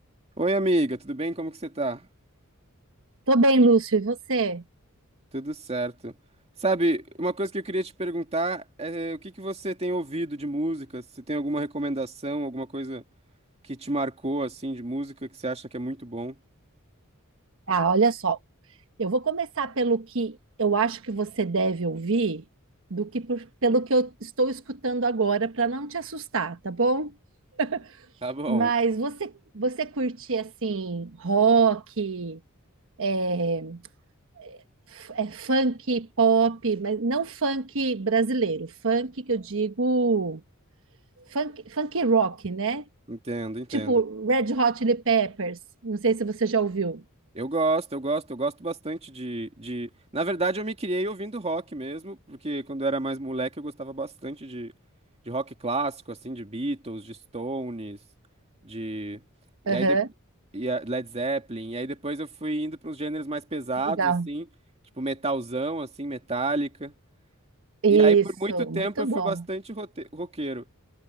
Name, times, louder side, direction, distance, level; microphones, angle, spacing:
voice 1, 0.4-2.1 5.3-6.1 6.6-13.0 13.7-16.4 28.2-28.7 43.1-43.9 47.3-54.7 55.3-58.0 58.6-59.2 59.7-60.0 60.5-64.4 65.0-66.9 67.9-70.6, right 2 dB, 30° right, 2.3 m, -30 dB
voice 2, 3.3-4.6 17.7-18.4 19.0-22.4 22.9-27.1 27.6-28.0 28.5-32.4 33.0-33.8 34.4-34.6 34.9-40.4 41.3-42.8 43.7-47.0 59.7-60.1 63.8-64.3 67.8-69.4, right 4 dB, 65° right, 1.2 m, -24 dB
head